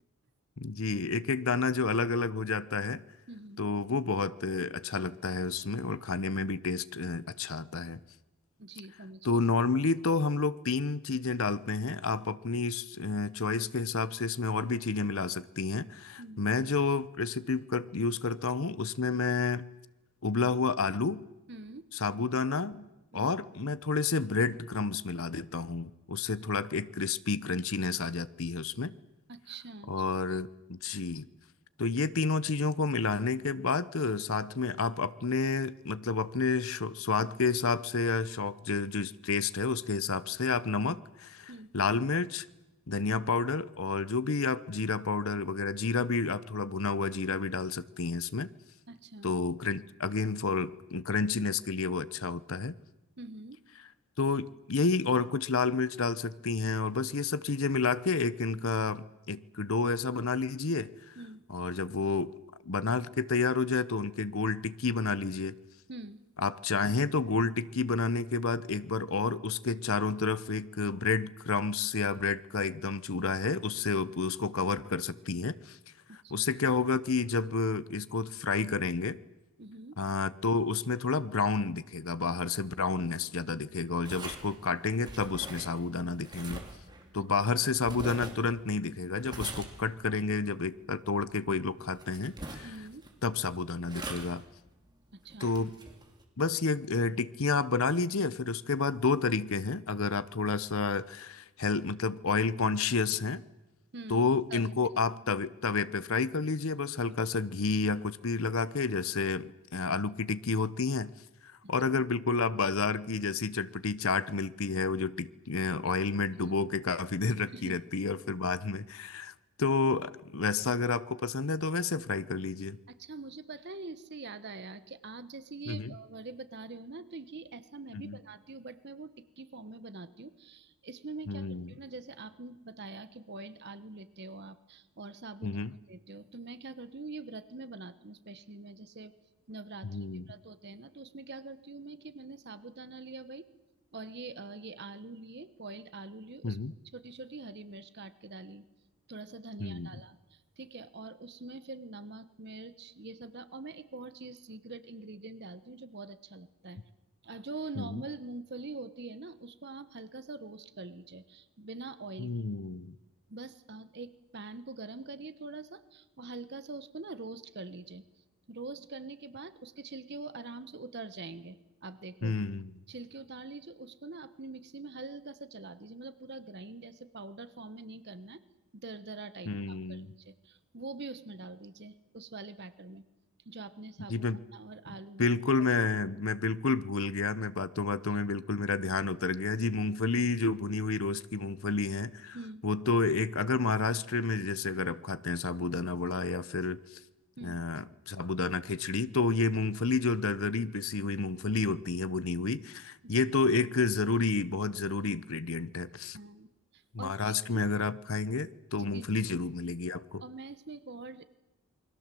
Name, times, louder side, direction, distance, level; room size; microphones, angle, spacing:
voice 1, 0.6-3.0 3.6-8.0 9.2-19.7 20.2-21.3 21.9-22.9 23.1-28.9 29.9-31.2 31.8-42.5 42.9-48.5 49.2-52.7 54.2-61.1 61.5-62.3 62.7-65.6 66.4-75.8 76.3-79.2 80.0-86.7 87.1-92.7 93.2-94.4 95.4-95.7 96.4-103.4 104.1-111.1 111.4-119.3 119.6-122.8 125.7-125.9 127.9-128.2 131.3-131.7 135.4-135.7 139.8-140.2 146.4-146.7 149.6-149.9 157.8-158.0 162.2-163.0 172.2-172.7 179.5-180.1 184.1-184.4 185.2-192.4 192.6-196.8 197.4-206.2 206.9-210.2, left 4 dB, 65° left, 0.8 m, -30 dB
voice 2, 3.3-3.6 8.6-9.3 16.2-16.4 21.5-21.8 23.1-23.3 29.3-29.9 41.5-41.7 48.9-49.3 53.2-53.6 61.2-61.4 65.9-66.2 76.1-76.4 79.6-80.0 92.6-93.0 95.1-95.5 103.9-104.2 104.5-104.7 107.0-107.1 116.4-116.5 117.5-117.8 123.0-135.6 135.9-139.1 139.5-140.0 140.3-143.5 143.9-146.6 146.9-148.6 149.1-156.8 157.2-162.3 163.3-168.0 168.5-172.3 172.9-178.4 178.7-183.0 183.5-184.1 184.5-185.3 185.7-185.8 192.3-192.6 197.4-197.6 203.0-203.2 206.1-206.5 206.7-207.7 208.7-209.2 210.2-211.4, right 3 dB, 50° right, 1.1 m, -44 dB
sound 1, 84.0-96.2, right 2 dB, 20° right, 2.7 m, -45 dB
28.5 x 21.5 x 7.7 m
head